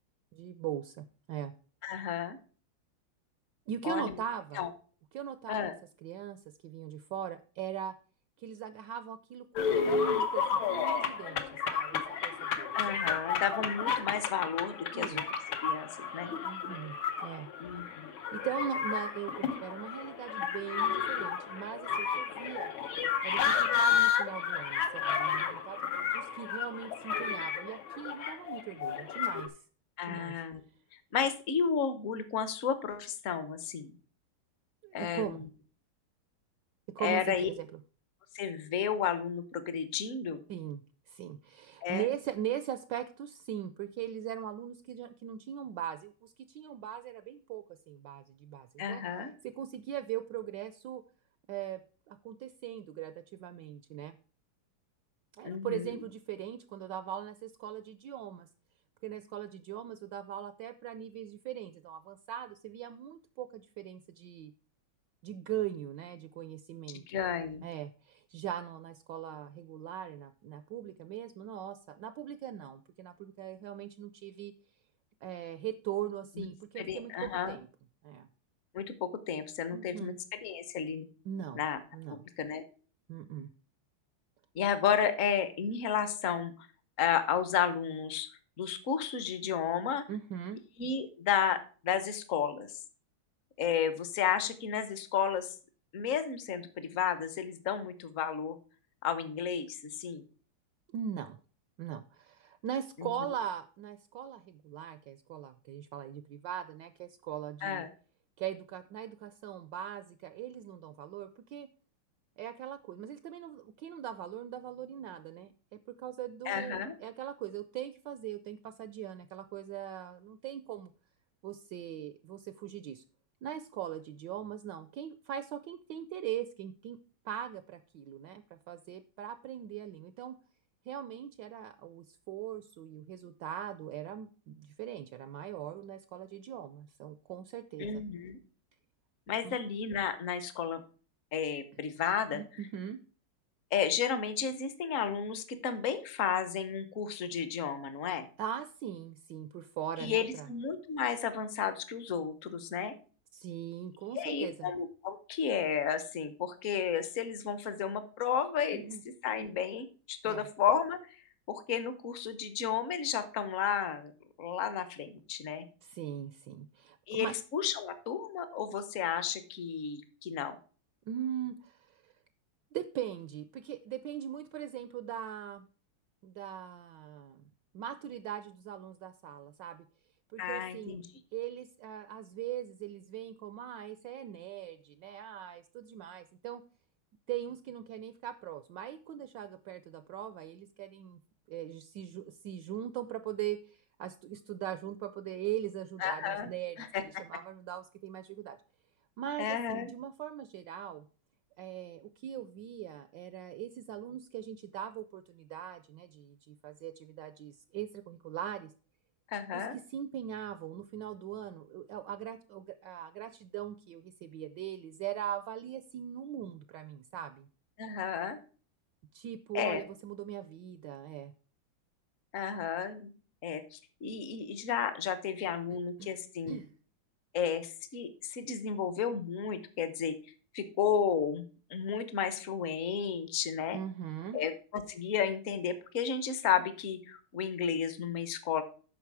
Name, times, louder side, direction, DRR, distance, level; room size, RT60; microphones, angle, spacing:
voice 1, 0.3-1.5 3.7-4.6 5.1-5.7 6.0-7.9 8.4-12.9 14.9-15.2 16.4-17.0 17.2-17.8 18.3-22.7 23.2-29.6 30.1-30.4 34.8-35.4 36.9-37.8 40.5-49.0 49.4-51.0 51.5-51.8 52.1-54.2 55.3-58.5 59.0-64.5 65.2-67.0 67.6-74.5 75.2-77.7 78.0-78.3 79.7-80.1 81.2-81.6 81.9-82.2 83.1-83.5 90.1-90.6 100.9-101.4 101.8-107.9 108.4-111.7 112.4-115.5 116.0-120.9 121.4-123.0 123.4-127.0 127.2-130.3 130.9-138.0 139.4-139.6 142.3-143.0 148.4-150.5 153.3-154.7 158.7-159.0 160.2-160.5 165.8-167.3 171.1-172.1 172.7-175.7 176.2-177.4 177.7-179.8 180.3-181.0 181.3-186.6 187.3-191.2 191.5-196.8 197.0-198.6 199.2-201.1 201.6-208.7 209.5-217.5 219.1-221.3 225.7-226.1 226.5-226.7 233.7-234.4, right 10 dB, 75° right, 12 dB, 1.1 m, -40 dB
voice 2, 1.8-2.4 3.8-4.1 4.5-4.7 5.5-5.8 12.7-15.2 15.6-16.3 17.6-18.1 30.0-30.6 31.1-33.9 34.9-35.4 37.0-37.5 38.3-40.4 41.8-42.1 48.8-49.3 55.4-56.0 67.1-67.6 76.4-76.5 76.8-77.6 78.7-81.1 81.5-81.8 82.1-82.6 84.5-86.5 87.0-88.3 88.6-90.0 90.8-92.7 93.6-95.5 95.9-98.6 99.0-100.2 103.0-103.1 107.6-107.9 116.5-116.9 137.8-138.4 139.3-140.8 141.3-142.4 143.7-148.3 150.0-152.9 154.1-158.9 159.2-161.2 161.5-164.1 164.4-165.6 167.1-170.6 180.4-181.0 196.0-196.5 196.8-197.0 199.4-199.9 209.3-209.7 217.8-218.4 219.5-219.8 222.3-223.1 223.4-226.6 227.3-230.2 230.5-231.4 231.7-233.8 234.3-238.6, left 8 dB, 50° left, 12 dB, 1.0 m, -32 dB
sound 1, 9.6-29.5, left 7 dB, 75° left, 1.8 m, -32 dB
9.3 x 6.1 x 4.7 m, 0.38 s
omnidirectional pair, 2.3 m